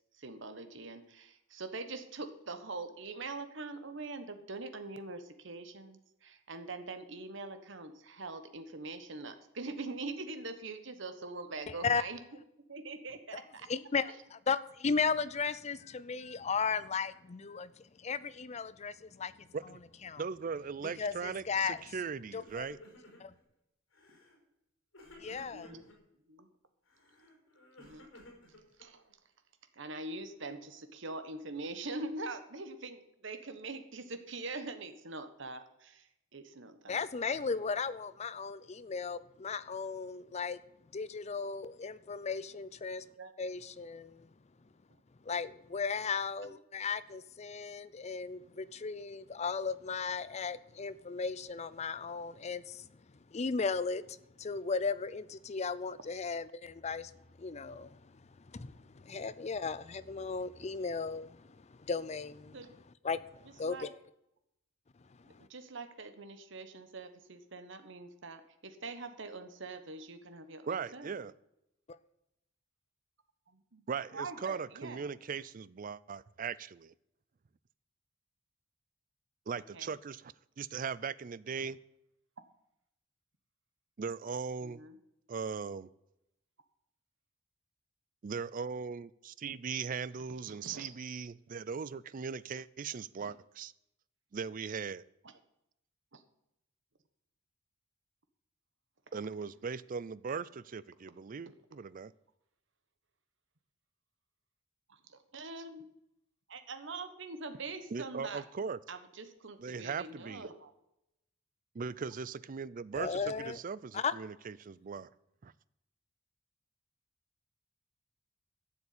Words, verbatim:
symbology. And so they just took the whole email account away, and they've done it on numerous occasions. And then them email accounts held information that's going to be needed in the future, so someone better go Yeah, find it. email those email addresses to me are like new. ac- Every email address is like its own Right. account Those are because it's electronic got securities, stories right? of yeah. Mhm. And I use them to secure information that they think they can make disappear, and it's not that. It's not that. That's mainly what I want. My own email, my own like digital information transportation, like warehouse where I can send and retrieve all of my act information on my own and s- email it to whatever entity I want to have, and vice, you know, have yeah, having my own email domain, So like just like GoDaddy. just like the administration services, then that means that if they have their own servers, you can have your own Right. server. Yeah. Right. It's called a Private, yeah. communications block, actually. Like the Okay. truckers used to have back in the day, their own Mhm. um their own C B handles and C B, that those were communications blocks that we had. And it was based on the birth certificate, believe it or not. Um, a, a lot of things are based Yeah, on uh, that. of course, I've just come to they have really to be, know. because it's a community. The birth certificate Uh, itself is a I communications block.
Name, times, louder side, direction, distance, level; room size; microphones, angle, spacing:
voice 1, 0.0-12.2 12.7-13.7 25.0-25.9 26.3-26.5 27.8-28.1 28.8-29.0 29.7-37.0 37.4-37.7 43.2-43.3 46.4-46.5 62.5-62.7 63.7-63.8 65.3-71.1 73.5-73.8 74.1-75.0 79.7-79.9 84.6-85.0 90.4-90.9 93.2-93.3 95.2-95.3 96.1-96.2 104.9-105.9 106.5-108.4 108.9-110.7 112.1-112.2, right 3 dB, 60° right, 1.2 m, -43 dB
voice 2, 11.7-12.0 13.7-19.5 20.0-20.2 20.8-21.8 22.3-22.7 23.2-23.3 25.2-25.8 36.9-40.6 40.9-43.0 43.4-44.3 45.3-52.9 53.3-57.1 57.4-58.1 58.4-62.6 63.0-64.0 65.3-65.5 113.0-113.6 113.9-114.1, left 5 dB, 30° left, 0.5 m, -36 dB
voice 3, 20.2-22.8 70.7-71.3 73.9-76.9 79.5-81.8 84.0-84.8 85.3-85.9 88.2-93.7 94.3-95.0 99.1-102.1 107.9-108.8 109.6-110.5 111.7-115.1 115.4-115.5, right 5 dB, 40° right, 0.4 m, -39 dB
Crying sobbing, 21.8-22.1 22.4-23.4 23.9-24.4 24.9-26.0 26.9-29.1, left 1 dB, 70° left, 5.6 m, -56 dB
12.5 x 7.2 x 8.5 m
head